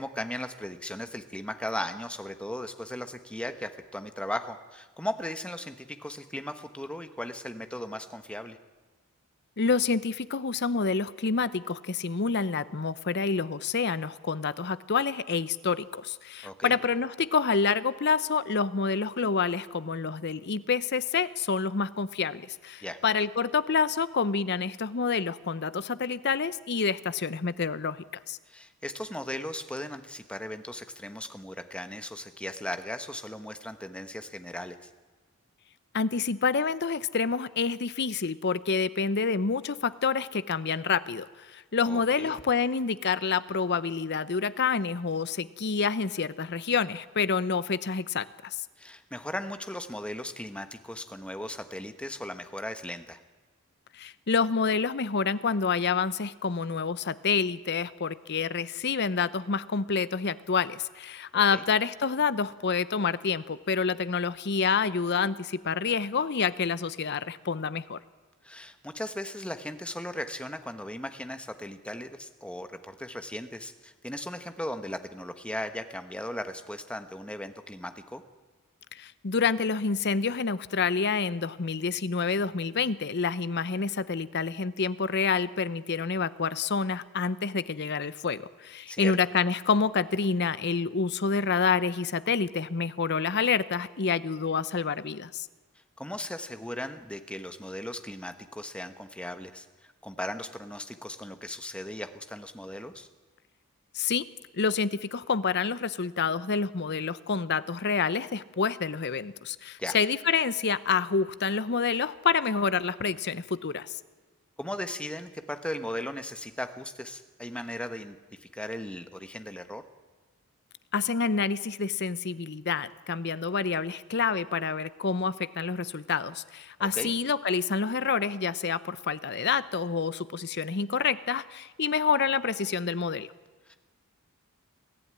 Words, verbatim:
cómo cambian las predicciones del clima cada año, sobre todo después de la sequía que afectó a mi trabajo. ¿Cómo predicen los científicos el clima futuro y cuál es el método más confiable? Los científicos usan modelos climáticos que simulan la atmósfera y los océanos con datos actuales e históricos. Ok, Para pronósticos a largo plazo, los modelos globales como los del I P C C son los más confiables. ya. Para el corto plazo, combinan estos modelos con datos satelitales y de estaciones meteorológicas. ¿Estos modelos pueden anticipar eventos extremos como huracanes o sequías largas o solo muestran tendencias generales? Anticipar eventos extremos es difícil porque depende de muchos factores que cambian rápido. Los Ok, modelos pueden indicar la probabilidad de huracanes o sequías en ciertas regiones, pero no fechas exactas. ¿mejoran mucho los modelos climáticos con nuevos satélites o la mejora es lenta? Los modelos mejoran cuando hay avances como nuevos satélites porque reciben datos más completos y actuales. Ok. Adaptar estos datos puede tomar tiempo, pero la tecnología ayuda a anticipar riesgos y a que la sociedad responda mejor. Muchas veces la gente solo reacciona cuando ve imágenes satelitales o reportes recientes. ¿Tienes un ejemplo donde la tecnología haya cambiado la respuesta ante un evento climático? Durante los incendios en Australia en dos mil diecinueve-dos mil veinte, las imágenes satelitales en tiempo real permitieron evacuar zonas antes de que llegara el fuego. En Cierto. huracanes como Katrina, el uso de radares y satélites mejoró las alertas y ayudó a salvar vidas. ¿Cómo se aseguran de que los modelos climáticos sean confiables? ¿Comparan los pronósticos con lo que sucede y ajustan los modelos? Sí, los científicos comparan los resultados de los modelos con datos reales después de los eventos. Si Ya. hay diferencia, ajustan los modelos para mejorar las predicciones futuras. ¿Cómo deciden qué parte del modelo necesita ajustes? ¿Hay manera de identificar el origen del error? Hacen análisis de sensibilidad, cambiando variables clave para ver cómo afectan los resultados. ¿Ok? Así localizan los errores, ya sea por falta de datos o suposiciones incorrectas, y mejoran la precisión del modelo.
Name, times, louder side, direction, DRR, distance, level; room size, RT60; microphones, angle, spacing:
voice 1, 0.0-8.6 16.4-16.8 22.8-23.0 28.5-34.9 41.8-42.4 48.8-53.2 61.3-61.7 68.4-78.2 88.9-89.2 96.0-103.1 109.8-110.0 114.6-119.8 126.8-127.1 133.7-133.8, left 1 dB, 5° left, 8 dB, 1.1 m, -37 dB
voice 2, 9.6-28.4 35.9-48.6 53.9-68.0 78.9-95.5 103.9-104.2 104.5-114.0 120.9-133.3, left 5 dB, 50° left, 16 dB, 0.7 m, -28 dB
22.0 x 15.0 x 9.7 m, 1.3 s
head